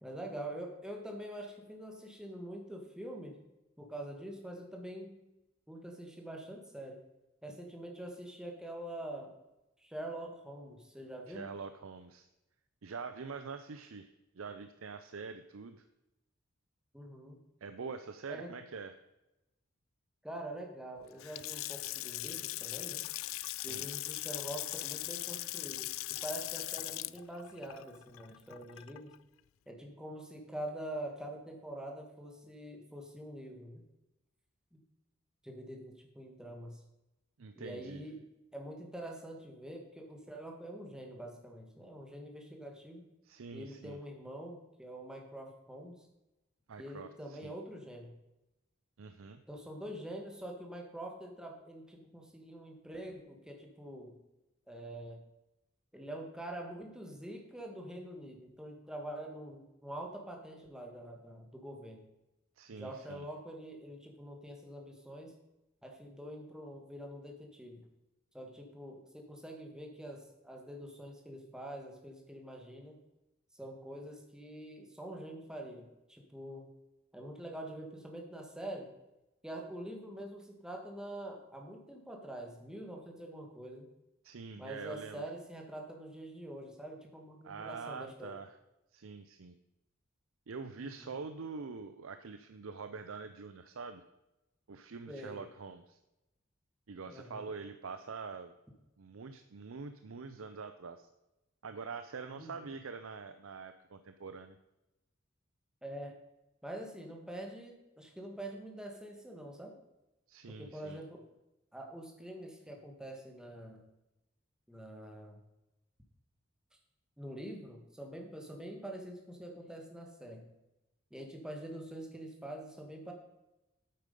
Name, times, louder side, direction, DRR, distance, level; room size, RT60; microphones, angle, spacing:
voice 1, 0.0-3.4 3.8-5.1 5.7-7.0 7.4-9.3 9.8-11.5 16.9-17.4 18.3-18.5 20.2-23.0 23.6-29.1 29.7-33.8 35.4-36.8 37.5-38.2 38.5-43.0 43.5-46.1 46.8-48.2 49.5-54.2 54.7-55.2 55.9-62.1 62.7-65.3 65.8-67.9 68.3-73.0 73.5-76.7 77.1-78.9 79.4-83.9 84.5-88.4 90.8-91.1 95.1-95.4 97.1-97.5 102.3-102.7 105.8-106.1 106.6-109.7 110.6-111.2 111.7-113.9 114.7-115.4 117.2-120.5 121.1-123.1, right 1 dB, 5° right, 1 dB, 1.6 m, -45 dB
voice 2, 11.3-12.3 12.8-15.8 17.6-18.9 23.6-23.9 37.4-38.0 43.2-44.0 46.7-47.5 49.0-49.4 62.6-63.3 84.2-85.3 87.4-88.5 88.9-89.6 90.5-94.0 94.7-96.0 96.9-98.5 99.0-101.1 101.6-104.6 110.3-111.0, right 5 dB, 85° right, 9 dB, 0.6 m, -45 dB
Water tap faucet / Sink (filling or washing) / Splash splatter, 21.1-29.2, left 18 dB, 80° left, 0.3 m, -40 dB
8.6 x 8.4 x 5.3 m, 0.96 s
head